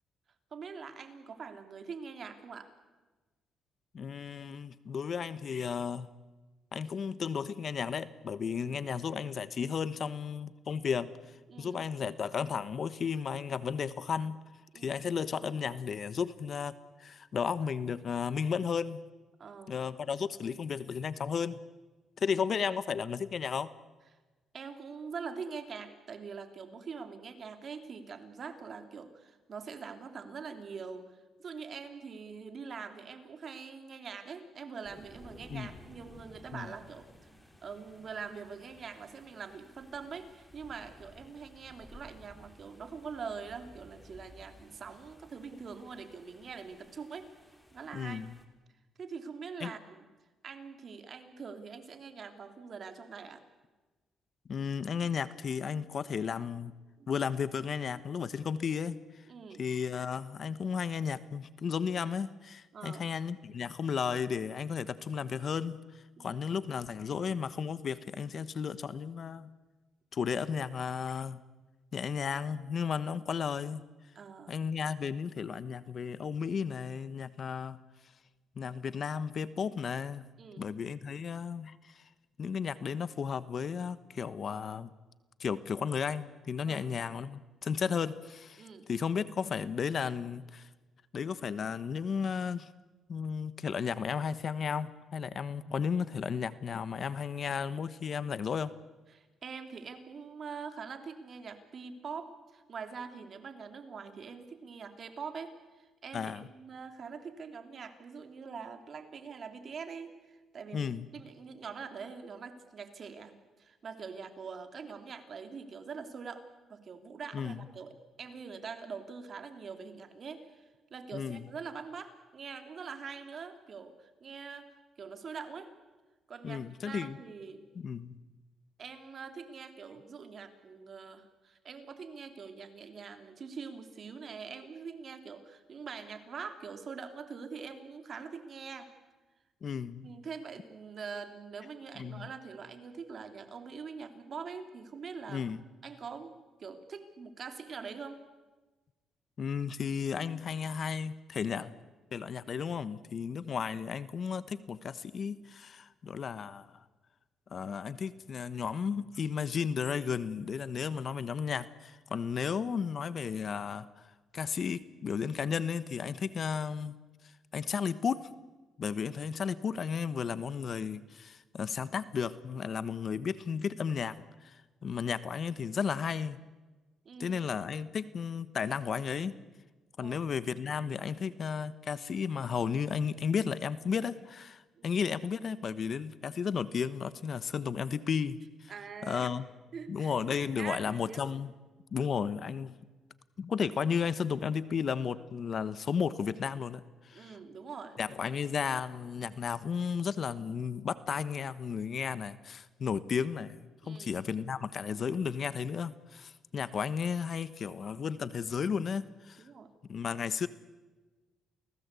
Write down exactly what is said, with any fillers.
Không biết là anh có phải là người thích nghe nhạc không ạ? Ừm, đối với anh thì ờ, anh cũng tương đối thích nghe nhạc đấy, bởi vì nghe nhạc giúp anh giải trí hơn trong công việc, giúp Ừ. anh giải tỏa căng thẳng mỗi khi mà anh gặp vấn đề khó khăn, thì anh sẽ lựa chọn âm nhạc để giúp ờ, đầu óc mình được ờ, minh mẫn hơn, Ờ, ờ, qua đó giúp xử lý công việc được nhanh chóng hơn. Thế thì không biết em có phải là người thích nghe nhạc không? em cũng rất là thích nghe nhạc, tại vì là kiểu mỗi khi mà mình nghe nhạc ấy thì cảm giác là kiểu nó sẽ giảm căng thẳng rất là nhiều. Ví dụ như em thì đi làm thì em cũng hay nghe nhạc ấy, em vừa làm việc em vừa nghe Ừ. nhạc. Nhiều người người ta Ừ. bảo là kiểu ờ, vừa làm việc vừa nghe nhạc là sẽ mình làm bị phân tâm ấy, nhưng mà kiểu em hay nghe mấy cái loại nhạc mà kiểu nó không có lời đâu, kiểu là chỉ là nhạc sóng các thứ bình thường thôi, để kiểu mình nghe để mình tập trung ấy, khá là hay. Ừ. Thế thì không biết là Anh anh thì anh thường thì anh sẽ nghe nhạc vào khung giờ nào trong ngày ạ? Ừm, anh nghe nhạc thì anh có thể làm vừa làm việc vừa nghe nhạc lúc ở trên công ty ấy, Ừ. thì ờ, anh cũng hay nghe nhạc cũng giống như em ấy. Anh hay Ờ. nghe những kiểu nhạc không lời để anh có thể tập trung làm việc hơn. Còn những lúc nào rảnh rỗi mà không có việc thì anh sẽ lựa chọn những ờ, chủ đề âm nhạc ờ, nhẹ nhàng nhưng mà nó không có lời. Ờ. Anh nghe về những thể loại nhạc về Âu Mỹ này, nhạc ờ, nhạc Việt Nam V-pop này, Ừ. bởi vì anh thấy ờ, những cái nhạc đấy nó phù hợp với ờ, kiểu ờ, kiểu kiểu con người anh thì nó nhẹ Ờ. nhàng, nó chân chất hơn. Ừ. Thì không biết có phải đấy là đấy có phải là những ờ, ừm, thể loại nhạc mà em hay xem nghe không, hay là em có những thể loại nhạc nào mà em hay nghe mỗi khi em rảnh rỗi không? Em thì em cũng ờ, khá là thích nghe nhạc P-pop. Ngoài ra thì nếu mà nhạc nước ngoài thì em thích nghe nhạc K-pop ấy. Em thì À. em ờ, khá là thích các nhóm nhạc ví dụ như là Blackpink hay là bê tê ét ấy. Tại vì mình Ừ. thích những, những nhóm nhạc đấy là nhóm nhạc, nhạc trẻ. Mà kiểu nhạc của các nhóm nhạc đấy thì kiểu rất là sôi động, và kiểu vũ đạo hay là Ừ. kiểu em vê người ta đầu tư khá là nhiều về hình ảnh ấy, là kiểu xem rất Ừ. là bắt mắt, nghe cũng rất là hay nữa, kiểu nghe kiểu nó sôi động ấy. Còn nhạc Ừ. Việt Thế thì Nam thì ừ. em ờ, thích nghe kiểu ví dụ nhạc ờ, em có thích nghe kiểu nhạc nhẹ nhàng chill chill một xíu này, em cũng thích nghe kiểu những bài nhạc rap kiểu sôi động các thứ thì em cũng khá là thích nghe. Ừ. Ừ, thế vậy ờ, nếu mà như Ừ. anh nói là thể loại anh yêu thích là nhạc Âu Mỹ với nhạc pop ấy thì không biết là Ừ. anh có kiểu thích một ca sĩ nào đấy không? Ừ, thì anh hay nghe hai thể nhạc thể loại nhạc đấy đúng không? Thì nước ngoài thì anh cũng thích một ca sĩ, đó là ờ, anh thích ờ, nhóm Imagine Dragon, đấy là nếu mà nói về nhóm nhạc. Còn nếu nói về ờ, ca sĩ biểu diễn cá nhân ấy thì anh thích ờ, anh Charlie Puth, bởi vì anh thấy anh Charlie Puth anh ấy vừa là một người ờ, sáng tác được, lại là một người biết viết âm nhạc, mà nhạc của anh ấy thì rất là hay, thế Ừ. nên là anh thích tài năng của anh ấy. Còn Ờ. nếu về Việt Nam thì anh thích ờ, ca sĩ mà hầu như anh anh biết là em cũng biết đấy, anh nghĩ là em cũng biết đấy, bởi vì đến ca sĩ rất nổi tiếng đó chính là Sơn Tùng em tê pê. À. Ờ, đúng rồi, đây được Nga gọi là thì một biết. trong, đúng rồi, anh có thể coi như anh Sơn Tùng em tê pê là một là số một của Việt Nam luôn đấy. Ừ, đúng rồi. Nhạc của anh ấy ra nhạc nào cũng rất là bắt tai nghe người nghe này, nổi tiếng này, không chỉ ở Ừ. Việt Nam mà cả thế giới cũng được nghe thấy nữa. Nhạc của anh ấy hay kiểu là vươn tầm thế giới luôn đấy, Đúng rồi. mà ngày xưa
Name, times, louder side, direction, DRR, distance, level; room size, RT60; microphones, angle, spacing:
voice 1, 0.5-2.7 8.6-8.9 11.5-11.8 14.7-15.0 19.4-19.9 24.5-37.3 37.6-47.3 47.7-48.2 49.0-50.1 50.4-53.4 57.0-57.1 59.3-59.7 62.7-63.1 66.2-66.4 74.1-74.6 80.4-80.7 86.6-86.9 88.6-88.9 99.1-125.7 126.3-127.7 128.8-138.9 140.0-145.4 145.8-148.2 177.0-177.4 180.0-180.2 184.7-185.0 188.7-189.3 189.7-190.1 190.6-191.3 197.1-198.0 203.8-204.1 206.6-206.7 209.4-209.7, right 5 dB, 50° right, 7 dB, 3.2 m, -44 dB
voice 2, 3.9-6.1 6.7-11.1 11.6-14.4 14.7-19.0 19.7-21.6 22.2-23.7 35.5-35.7 36.5-36.7 47.9-48.3 49.6-49.7 54.5-56.7 57.1-59.2 59.6-69.5 70.1-71.4 71.9-73.8 74.5-77.8 78.5-80.3 80.6-82.0 82.4-84.9 85.4-90.7 91.1-92.7 93.1-98.7 106.1-106.5 110.7-111.1 117.3-117.6 121.1-121.4 126.4-127.2 127.7-128.2 139.6-140.1 142.0-142.3 145.3-145.6 149.4-151.7 152.1-156.8 157.5-164.0 164.3-166.9 167.5-168.3 168.8-176.4 177.2-179.4 180.0-188.7 189.0-189.5 189.9-191.5 191.9-192.8 193.4-197.3 198.0-209.4 209.9-210.5, left 6 dB, 50° left, 15 dB, 1.2 m, -34 dB
sound 1, 34.8-48.5, left 1 dB, 10° left, 3.7 m, -56 dB
29.0 x 19.0 x 8.4 m, 1.2 s
cardioid pair, 90°, 0 cm